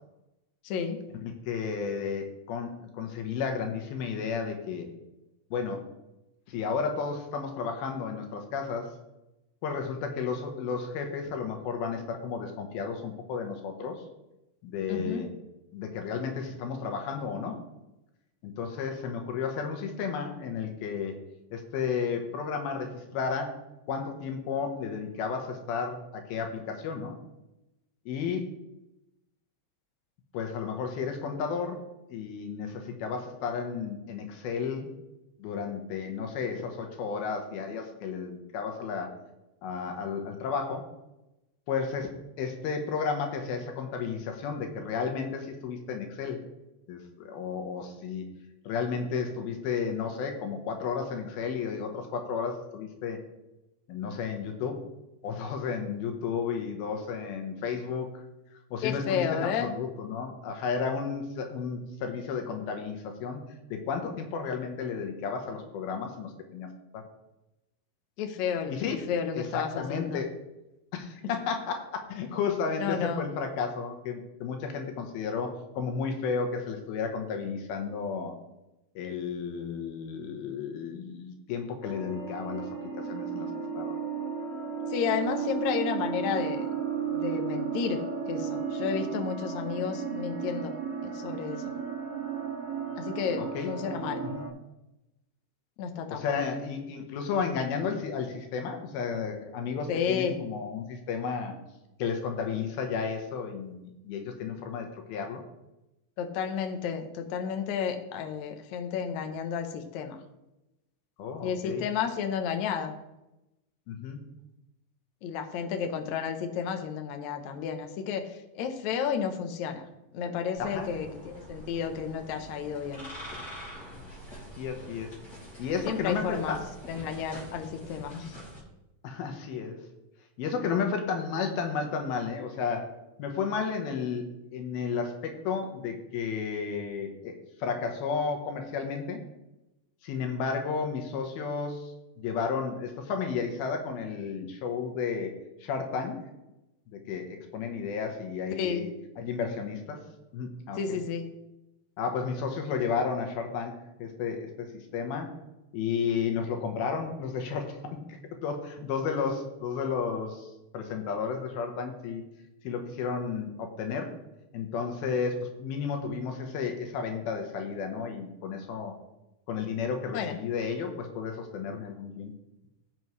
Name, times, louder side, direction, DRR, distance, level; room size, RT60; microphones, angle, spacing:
voice 1, 0.6-1.0 14.9-15.2 58.8-59.7 68.2-70.2 72.8-73.2 84.9-86.7 87.1-88.0 88.3-90.7 91.0-91.7 93.0-94.2 95.8-96.5 99.9-100.4 106.2-110.2 111.4-113.0 115.2-119.9 120.1-123.1 125.8-126.6 126.9-128.4 148.6-148.8 150.8-151.3 170.1-170.4, left 7 dB, 70° left, 5 dB, 1.8 m, -32 dB
voice 2, 1.2-4.9 5.5-5.8 6.5-8.9 9.6-14.0 14.6-15.3 15.7-17.6 18.4-21.2 21.5-23.6 23.9-27.2 28.1-28.5 30.3-31.8 32.1-34.9 35.4-39.1 39.6-40.9 41.7-42.1 42.4-46.4 46.9-48.3 48.6-53.2 53.9-54.8 55.2-58.2 58.7-66.7 68.7-69.0 69.3-70.3 70.9-71.7 72.1-75.5 75.8-78.3 79.0-82.7 83.0-83.5 83.8-83.9 93.4-93.7 94.2-94.5 96.1-101.5 102.0-105.4 111.2-111.8 113.9-114.2 120.6-120.9 124.6-125.2 125.6-126.7 129.0-129.8 130.4-132.9 133.2-134.2 134.5-139.2 140.0-141.9 142.2-145.3 145.6-146.2 146.9-148.9 149.2-150.0 150.3-151.0 152.0-155.3 155.7-162.2 162.6-164.1 164.5-168.9 169.5-172.3, left 6 dB, 85° left, 4 dB, 3.0 m, -32 dB
sound 1, 81.8-94.5, right 6 dB, 35° right, 2.1 m, -34 dB
sound 2, 120.5-128.6, equal, 25° left, 2.9 m, -45 dB
16.0 x 6.4 x 3.2 m, 0.94 s
omnidirectional pair, 4.2 m